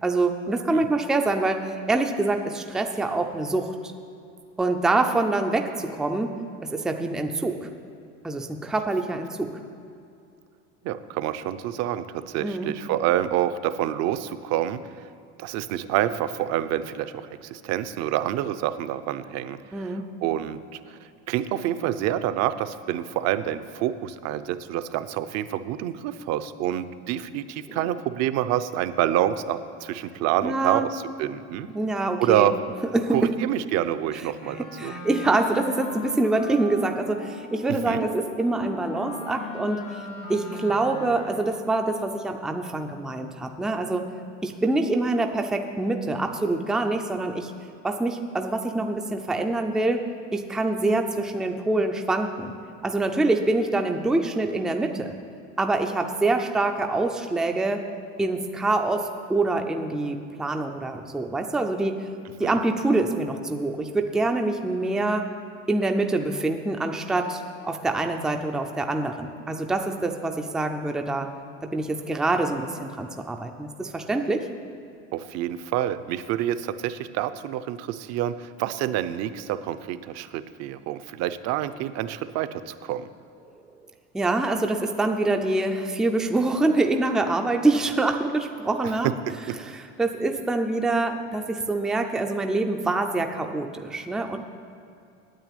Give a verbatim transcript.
Also und das kann manchmal schwer sein, weil ehrlich gesagt ist Stress ja auch 'ne Sucht. Und davon dann wegzukommen, das ist ja wie 'n Entzug. Also, es ist 'n körperlicher Entzug. Ja, kann man schon so sagen, tatsächlich. Mhm. Vor allem auch davon loszukommen, das ist nicht einfach, vor allem wenn vielleicht auch Existenzen oder andere Sachen daran hängen. Mhm. Und klingt auf jeden Fall sehr danach, dass, wenn du vor allem deinen Fokus einsetzt, du das Ganze auf jeden Fall gut im Griff hast und definitiv keine Probleme hast, ein Balanceakt zwischen Plan und Ja. Chaos zu finden. Ja, okay. Oder korrigiere mich gerne ruhig noch mal dazu. Ja, also das ist jetzt 'n bisschen übertrieben gesagt. Also, ich würde sagen, es ist immer ein Balanceakt und ich glaube also das war das, was ich am Anfang gemeint habe, ne? Also, ich bin nicht immer in der perfekten Mitte, absolut gar nicht, sondern ich was mich also was ich noch 'n bisschen verändern will, ich kann sehr zwischen den Polen schwanken. Also, natürlich bin ich dann im Durchschnitt in der Mitte, aber ich habe sehr starke Ausschläge ins Chaos oder in die Planung oder so, weißt du? Also, die die Amplitude ist mir noch zu hoch. Ich würde gerne mich mehr in der Mitte befinden, anstatt auf der einen Seite oder auf der anderen. Also, das ist das, was ich sagen würde, da da bin ich jetzt gerade so 'n bisschen dran zu arbeiten. Ist das verständlich? Auf jeden Fall. Mich würde jetzt tatsächlich dazu noch interessieren, was denn dein nächster konkreter Schritt wäre, um vielleicht dahingehend einen Schritt weiterzukommen. Ja, also das ist dann wieder die vielbeschworene innere Arbeit, die ich schon angesprochen habe. Das ist dann wieder, dass ich so merke also mein Leben war sehr chaotisch, ne? Und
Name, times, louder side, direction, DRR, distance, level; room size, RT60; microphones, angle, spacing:
voice 1, 0.0-3.7 4.6-6.3 6.6-7.7 8.2-9.5 12.4-12.7 19.7-20.0 27.7-27.8 30.4-30.9 31.7-32.5 32.9-33.3 34.6-44.0 44.4-47.5 47.8-52.5 52.8-55.1 55.6-57.9 58.2-62.1 62.4-65.3 65.7-71.3 71.6-74.5 84.1-89.1 89.6-94.4, right 2 dB, ahead, 4 dB, 0.4 m, -25 dB
voice 2, 10.8-15.1 15.4-21.0 21.3-31.7 32.2-32.6 33.1-34.9 37.7-38.1 62.4-62.6 75.1-83.1 88.8-89.6, right 12 dB, 50° right, 12 dB, 0.6 m, -27 dB
Wind instrument woodwind instrument, 34.3-41.6, left 3 dB, 85° left, 3.9 m, -39 dB
9.1 x 9.1 x 8.9 m, 2.5 s
cardioid pair, 160°, 33 cm